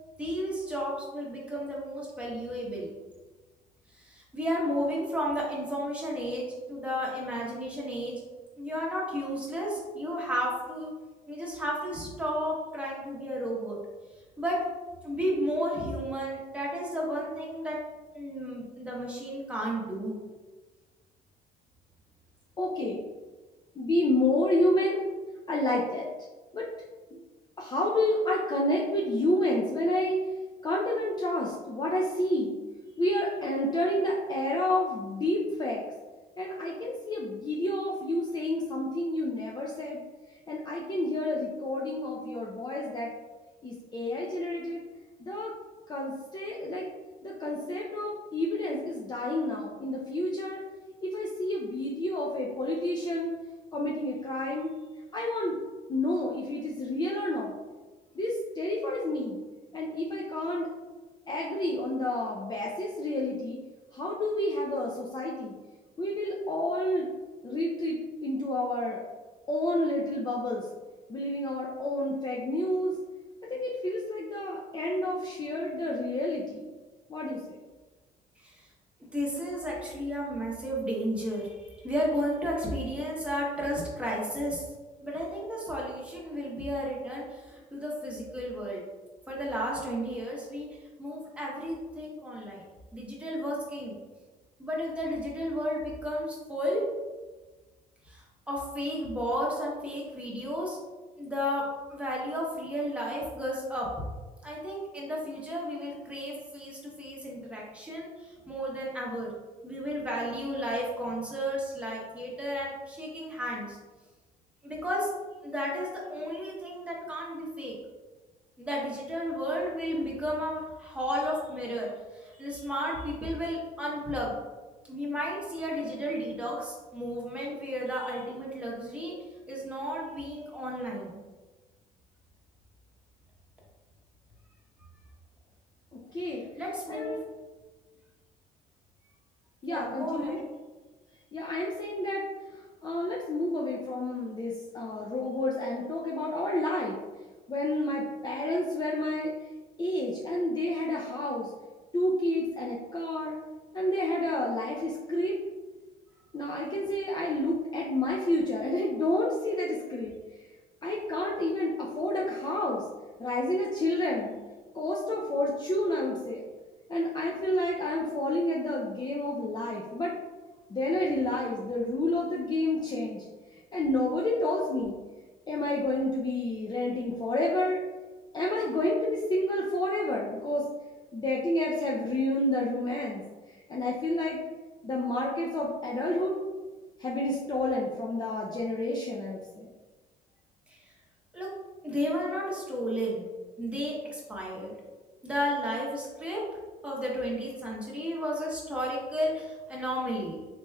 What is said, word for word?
these jobs will become the most valuable. We are moving from the information age to the imagination age. You are not useless. You have to, you just have to stop trying to be a robot, but be more human. That is the one thing that mm, the machine can't do. Okay, be more human. I like that. But how do you, I connect with humans when I can't even trust what I see? We are entering the era of deep facts, and I can see a video of you saying something you never said, and I can hear a recording of your voice that is A I generated. The concept, like the concept of evidence, is dying now. In the future, if I see a video of a politician committing a crime, I won't know if it is real or not. This terrifies me. And if I can't agree on the basis reality, how do we have a society? We will all retreat into our own little bubbles, believing our own fake news. I think it feels like the end of shared reality. What do you say? This is actually a massive danger. We are going to experience a trust crisis, but I think the solution will be a return to the physical world. For the last twenty years, we moved everything online. Digital was king. But if the digital world becomes full of fake bots and fake videos, the value of real life goes up. I think in the future we will crave face to face interaction more than ever. We will value live concerts, live theater, and shaking hands because that is the only thing that can't be fake. The digital world will become a hall of mirror. The smart people will unplug. We might see a digital detox movement where the ultimate luxury is not being online. Okay, Let's and move. yeah, Yeah, go ahead. continue. Yeah, I am saying that uh, let's move away from this uh, robots and talk about our life. When my parents were my age and they had a house, two kids, and a car, and they had a life script. Now I can say I look at my future and I don't see that script. I can't even afford a house, raising a children, cost a fortune, I would say. And I feel like I am falling at the game of life. But then I realized the rule of the game changed. And nobody tells me, am I going to be renting forever? Am I going to be single forever? Because dating apps have ruined the romance. And I feel like the markets of adulthood have been stolen from the generation, I would say. Look, they were not stolen, they expired. The life script of the twentieth century was a historical anomaly.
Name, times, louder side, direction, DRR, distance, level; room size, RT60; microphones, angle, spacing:
voice 1, 0.2-2.9 3.9-8.1 8.6-10.9 11.3-13.8 14.4-14.6 15.0-17.8 18.1-20.2 78.4-78.7 79.1-84.7 85.0-88.8 89.3-90.7 91.0-92.6 92.9-93.9 94.6-96.8 98.0-100.8 101.2-103.9 104.4-109.3 109.6-113.8 114.6-115.1 115.4-117.7 118.6-124.3 124.9-129.1 129.5-131.2 136.2-136.3 136.6-137.2 139.7-140.3 190.7-190.9 191.3-191.5 191.8-193.2 193.6-194.7 195.2-196.4 196.8-200.4, equal, 5° right, -4 dB, 1.1 m, -33 dB
voice 2, 22.6-23.0 23.8-25.1 25.5-26.1 26.5-26.7 27.1-27.2 27.6-30.2 30.6-32.5 33.0-35.8 36.4-40.0 40.5-43.1 43.6-44.8 45.2-45.5 45.9-46.8 47.2-50.6 51.0-53.3 53.7-54.7 55.1-55.6 55.9-57.5 58.1-59.4 59.7-60.7 61.3-63.6 63.9-65.5 66.0-67.1 67.4-69.0 69.5-70.7 71.1-73.0 73.5-76.7 77.1-77.6 136.1-136.5 136.9-137.2 139.6-140.4 141.3-142.2 142.8-147.0 147.5-149.3 149.8-151.5 151.9-153.3 153.7-155.4 156.3-160.1 160.8-162.8 163.2-164.3 164.7-166.4 166.9-170.1 170.7-173.3 173.7-175.0 175.5-177.8 178.3-180.7 181.1-183.2 183.7-184.4 184.8-186.4 187.0-189.7, left 1 dB, 25° left, -3 dB, 0.5 m, -29 dB
4.1 x 3.0 x 2.3 m, 1.3 s
cardioid pair, 110°, 17 cm